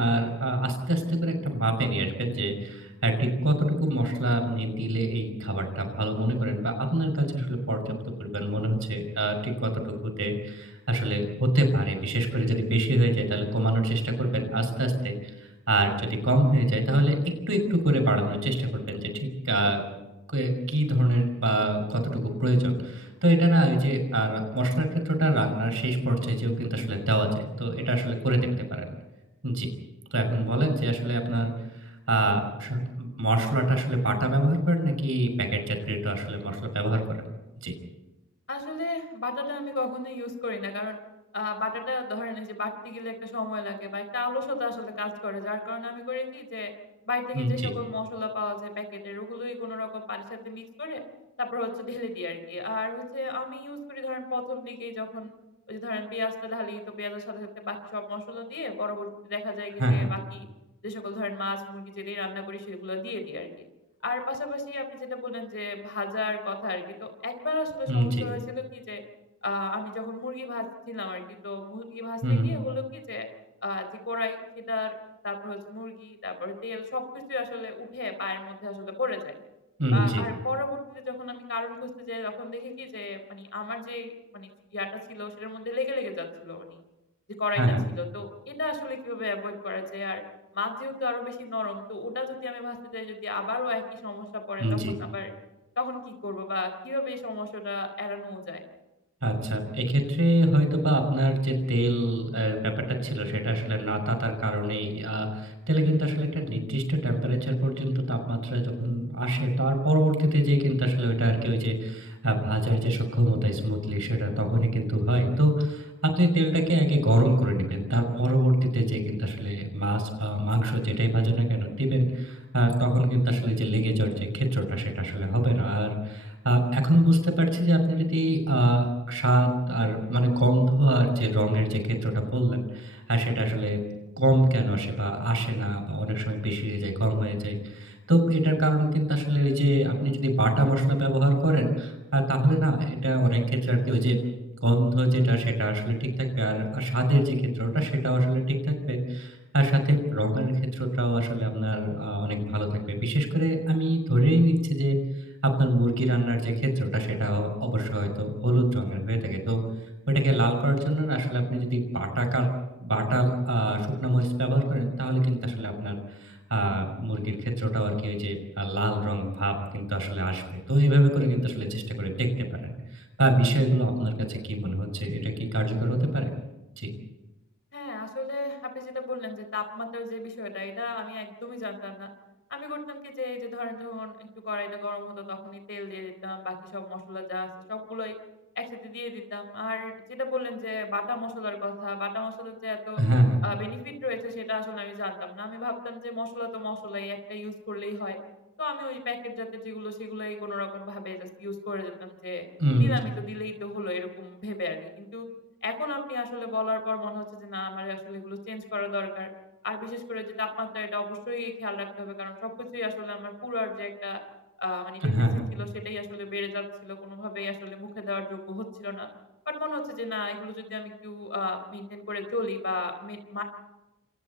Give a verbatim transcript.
আর আ আস্তে, আস্তে করে একটা মাপে নিয়ে আসবেন যে আ ঠিক কতটুকু মসলা আপনি দিলে এই খাবারটা ভালো মনে করেন বা আপনার কাছে আসলে পর্যাপ্ত পরিমাণ মনে হচ্ছে আ ঠিক কতটুকুতে আসলে হতে পারে। বিশেষ করে যদি বেশি হয়ে যায় তাহলে কমানোর চেষ্টা করবেন আস্তে, আস্তে। আর যদি কম হয়ে যায় তাহলে একটু, একটু করে বাড়ানোর চেষ্টা করবেন যে ঠিক আ কে কি ধরনের বা কতটুকু প্রয়োজন। তো এটা না ওই যে আর মসলার ক্ষেত্রটা রান্নার শেষ পর্যায়ে যেয়েও কিন্তু আসলে দেওয়া যায়। তো এটা আসলে করে দেখতে পারেন। জি। তো এখন বলেন যে আসলে আপনার আ স মসলাটা আসলে বাটা ব্যবহার করেন নাকি প্যাকেট জাতীয় আসলে মসলা ব্যবহার করেন? জি। আসলে বাটাটা আমি কখনোই ইউজ করি না। কারণ আ বাটাটা ধরেন এই যে বাটতে গেলে একটা সময় লাগে বা একটা অলসতা আসলে কাজ করে। যার কারণে আমি করি কি যে বাইরে থেকে হুম, যে জি। সকল মসলা পাওয়া যায় প্যাকেটের ওগুলোই কোন রকম পানির সাথে মিক্স করে তারপর হচ্ছে ঢেলে দিই আরকি। আর হচ্ছে আমি ইউজ করি ধরেন প্রথম দিকেই যখন ওই যে ধরেন পেঁয়াজটা ঢালি তো পেঁয়াজের সাথে, সাথে বাকি সব মসলা দিয়ে পরবর্তীতে দেখা যায় কি হ্যাঁ, যে হ্যাঁ। বাকি যে সকল ধরেন মাছ, মুরগি যেটাই রান্না করি সেগুলো দিয়ে দিই আরকি। আর পাশাপাশি আপনি যেটা বললেন যে ভাজার কথা আরকি। তো একবার আসলে হুম, জি। সমস্যা হয়েছিল কি যে আ আমি যখন মুরগি ভাজছিলাম আরকি। তো মুরগি ভাজতে হুম, হুম। গিয়ে হলো কি যে আ যে কড়াই সেটার তারপর হচ্ছে মুরগি, তারপরে তেল সবকিছুই আসলে উঠে পায়ের মধ্যে আসলে পড়ে যায়। হুম, আ জি। আর পরবর্তীতে যখন আমি কারণ খুঁজতে যাই তখন দেখি কি যে মানি আমার যে মানি ইয়াটা ছিল সেটার মধ্যে লেগে, লেগে যাচ্ছিল মানি যে হ্যাঁ, কড়াইটা হ্যাঁ। ছিল। তো এটা আসলে কিভাবে এভয়েড করা যায়? আর মাছ যেহেতু আরো বেশি নরম তো ওটা যদি আমি ভাজতে যাই যদি আবারও একই সমস্যা পড়ে হুম, জি। তখন আবার তখন কি করব? বা কিভাবে এই সমস্যাটা এড়ানো যায়? আচ্ছা, এক্ষেত্রে হয়তোবা আপনার যে তেল অ্যা ব্যাপারটা ছিল সেটা আসলে না তাতার কারণেই আ তেলে কিন্তু আসলে একটা নির্দিষ্ট টেম্পারেচার পর্যন্ত তাপমাত্রা যখন আসে তার পরবর্তীতে যেয়ে কিন্তু আসলে ওইটা আরকি ওই যে আ ভাজার যে সক্ষমতা স্মুথলি সেটা তখনই কিন্তু হয়। তো আপনি তেলটাকে আগে গরম করে নিবেন। তার পরবর্তীতে যেয়ে কিন্তু আসলে মাছ বা মাংস যেটাই ভাজেন না কেন দিবেন। আ তখন কিন্তু আসলে যে লেগে যাওয়ার যে ক্ষেত্রটা সেটা আসলে হবে না। আর আ এখন বুঝতে পারছি যে আপনি যদি আ স্বাদ আর মানে গন্ধ আর যে রঙের যে ক্ষেত্রটা বললেন, আ সেটা আসলে কম কেন আসে বা আসে না বা অনেক সময় বেশি হয়ে যায়, কম হয়ে যায়। তো এটার কারণ কিন্তু আসলে ওই যে আপনি যদি বাটা মসলা ব্যবহার করেন, আ তাহলে না এটা অনেক ক্ষেত্রে আরকি ওই যে গন্ধ যেটা সেটা আসলে ঠিক থাকবে। আর আ স্বাদের যে ক্ষেত্রটা সেটাও আসলে ঠিক থাকবে। আর সাথে রঙের ক্ষেত্রটাও আসলে আপনার আ অনেক ভালো থাকবে। বিশেষ করে আমি ধরেই নিচ্ছি যে আপনার মুরগি রান্নার যে ক্ষেত্রটা সেটা অ অবশ্যই হয়তো হলুদ রঙের হয়ে থাকে। তো ওইটাকে লাল করার জন্য না আসলে আপনি যদি বাটা কাল বাটা আ শুকনা মরিচ ব্যবহার করেন তাহলে কিন্তু আসলে আপনার আ মুরগির ক্ষেত্রটাও আরকি ওই যে আ লাল রং ভাব কিন্তু আসলে আসবে। তো এভাবে করে কিন্তু আসলে চেষ্টা করে দেখতে পারেন। আ বিষয়গুলো আপনার কাছে কি মনে হচ্ছে? এটা কি কার্যকর হতে পারে? জি। হ্যাঁ, আসলে আপনি যেটা বললেন যে তাপমাত্রার যে বিষয়টা, এটা আমি একদমই জানতাম না। আমি করতাম কি যে, এই যে ধরেন যখন একটু কড়াইটা গরম হতো তখনই তেল দিয়ে দিতাম। বাকি সব মসলা যা আছে সবগুলোই একসাথে দিয়ে দিতাম। আর যেটা বললেন যে বাটা মসলার কথা, বাটা মসলার যে এত হ্যাঁ, হ্যাঁ। আ বেনিফিট রয়েছে সেটা আসলে আমি জানতাম না। আমি ভাবতাম যে মসলা তো মসলাই, একটা ইউজ করলেই হয়। তো আমি ওই প্যাকেট জাতের যেগুলো সেগুলাই কোন রকম ভাবে জাস্ট ইউজ করে যেতাম যে, উম জি। দিলামই তো দিলেই তো হলো এরকম ভেবে আরকি। কিন্তু এখন আপনি আসলে বলার পর মনে হচ্ছে যে না আমার আসলে এগুলো চেঞ্জ করা দরকার। আর বিশেষ করে যে তাপমাত্রা এটা অবশ্যই খেয়াল রাখতে হবে। কারণ সবকিছুই আসলে আমার পুরার যে একটা আ মানে হ্যাঁ, টেনডেন্সি হ্যাঁ। ছিল সেটাই আসলে বেড়ে যাচ্ছিল। কোনভাবেই আসলে মুখে দেওয়ার যোগ্য হচ্ছিল না। বাট মনে হচ্ছে যে না এগুলো যদি আমি একটু আ মেইনটেইন করে চলি বা মে মা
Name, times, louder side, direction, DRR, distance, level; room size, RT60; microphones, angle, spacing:
voice 1, 0.0-17.2 17.5-19.8 20.3-28.9 29.4-29.7 30.1-31.5 31.8-37.0 37.6-37.7 47.3-47.7 59.8-60.1 67.9-68.3 72.2-72.5 79.8-80.2 87.6-87.8 94.6-94.9 99.2-133.8 134.2-144.2 144.6-155.0 155.4-159.6 160.1-162.5 162.8-172.3 172.6-176.3 176.8-176.9 193.0-193.4 202.6-202.9 215.0-215.4, right 1 dB, 75° right, 6 dB, 5.8 m, -25 dB
voice 2, 38.5-41.0 41.3-46.7 47.1-51.0 51.4-55.3 55.7-60.5 60.8-63.5 64.0-69.0 69.4-73.3 73.6-75.0 75.2-79.3 79.9-86.8 87.4-90.2 90.5-95.3 95.8-98.6 177.7-182.1 182.5-188.1 188.6-193.0 193.4-198.2 198.6-202.5 202.8-205.3 205.6-209.3 209.6-214.2 214.6-219.1 219.5-223.4, left 2 dB, 55° left, 7 dB, 4.3 m, -33 dB
29.5 x 27.0 x 4.2 m, 0.99 s
head